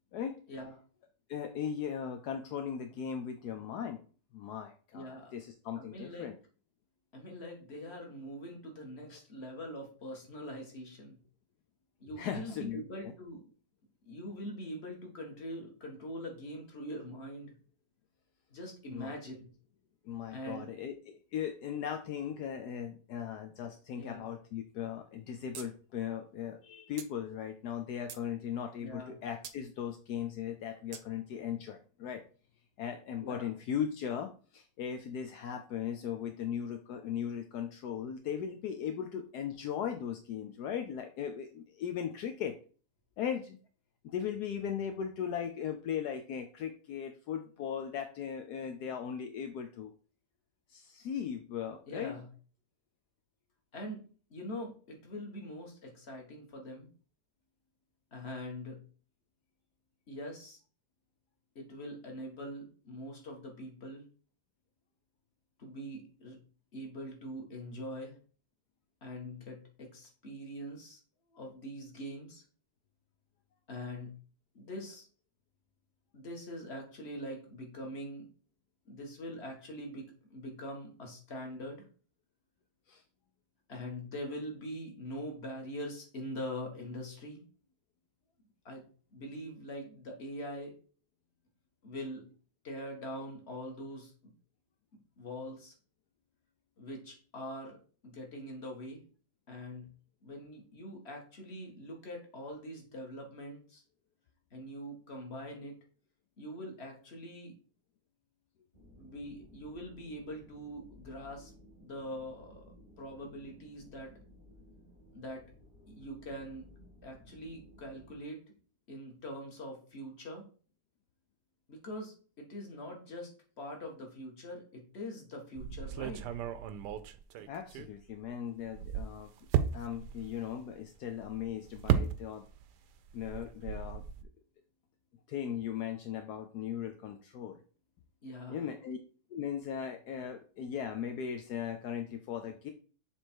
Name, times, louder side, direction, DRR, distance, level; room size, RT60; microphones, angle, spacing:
voice 1, 1.3-4.0 4.3-6.3 9.1-9.2 12.2-13.1 18.9-19.2 20.0-32.2 32.8-42.6 43.2-43.6 44.0-49.9 50.7-52.1 82.9-83.0 127.5-129.3 129.7-132.4 133.1-134.0 135.3-137.6 138.5-139.0 139.3-142.7, left 8 dB, 75° left, 6 dB, 1.2 m, -38 dB
voice 2, 4.9-5.3 5.8-6.3 7.1-11.2 12.0-13.5 14.1-17.6 18.5-19.5 20.3-20.7 24.0-24.3 28.8-29.2 33.2-33.5 51.9-52.3 53.7-56.9 58.1-58.8 60.1-60.6 61.6-64.0 65.6-66.4 66.7-68.2 69.0-71.0 71.3-72.4 73.7-74.2 74.6-75.1 76.1-78.3 78.9-81.9 83.7-87.4 88.7-90.8 91.8-92.3 92.6-94.1 95.2-95.7 96.8-97.8 98.0-99.0 99.5-99.9 100.2-103.8 104.5-105.8 106.4-107.5 109.0-111.5 111.8-112.6 113.0-114.1 115.1-115.4 115.9-116.7 117.0-118.4 118.9-120.4 121.7-123.3 123.6-126.3 138.2-138.7, equal, 40° left, 2 dB, 1.9 m, -43 dB
sound 1, 25.5-25.7 26.0-26.1 27.0-27.1 27.7-28.3 29.4-29.6 30.9-31.1, right 7 dB, 60° right, 1.0 m, -45 dB
sound 2, 108.7-118.2, left 1 dB, 20° left, 1.3 m, -58 dB
sound 3, 125.6-128.3 128.6-132.7 132.9-134.2, right 9 dB, 85° right, 1.2 m, -35 dB
7.2 x 3.5 x 4.4 m, 0.39 s
omnidirectional pair, 1.8 m